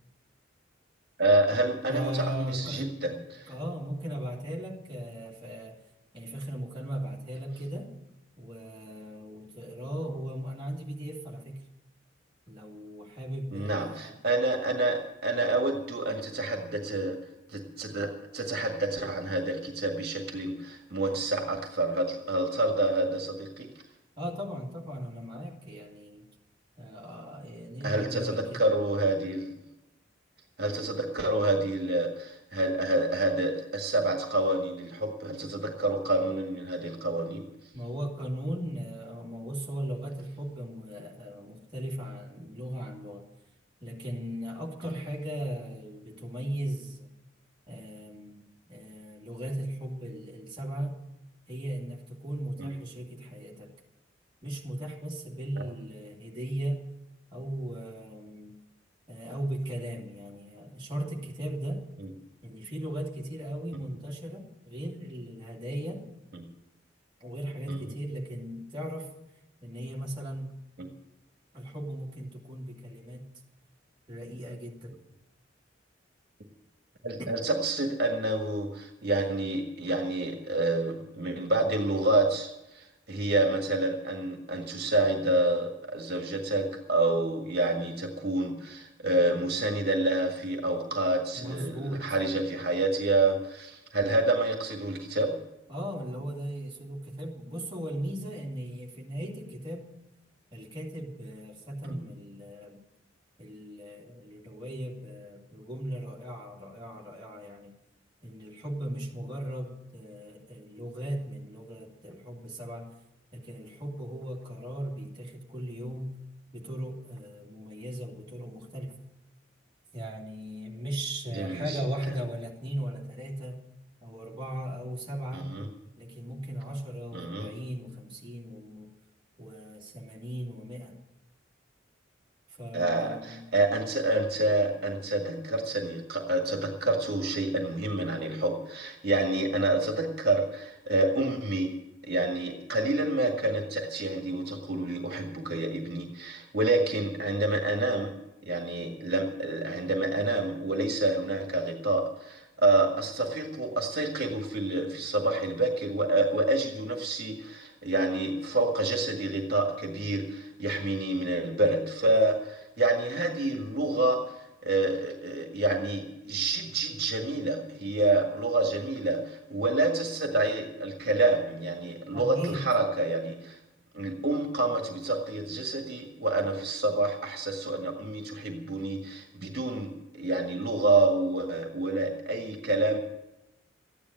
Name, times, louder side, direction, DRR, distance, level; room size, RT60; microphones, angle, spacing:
voice 1, 1.2-3.5 13.5-17.2 17.5-23.7 27.8-29.5 30.6-37.5 44.9-45.0 52.6-52.7 55.6-55.7 66.3-66.5 67.7-67.8 70.8-70.9 77.0-95.3 101.8-102.0 121.3-121.8 125.3-125.7 127.1-127.5 132.7-141.7 142.0-148.1 148.4-173.6 173.9-183.0, right 2 dB, 55° right, 3 dB, 1.9 m, -28 dB
voice 2, 1.9-2.9 3.5-5.8 6.1-7.9 8.4-11.6 12.5-14.2 24.2-26.3 26.8-28.6 37.7-43.2 43.8-47.1 47.7-51.0 51.5-53.7 54.4-56.8 57.3-58.6 59.1-61.8 62.4-66.0 67.2-69.1 69.6-70.6 71.5-73.3 74.1-74.9 77.2-77.3 91.3-92.1 95.7-99.9 100.5-102.8 103.4-107.7 108.2-112.9 113.3-116.2 116.5-119.0 119.9-123.6 124.0-125.5 126.0-128.9 129.4-131.0 132.6-133.4 172.1-172.6, right 1 dB, 25° right, -3 dB, 2.6 m, -37 dB
14.0 x 10.5 x 9.1 m, 0.92 s
head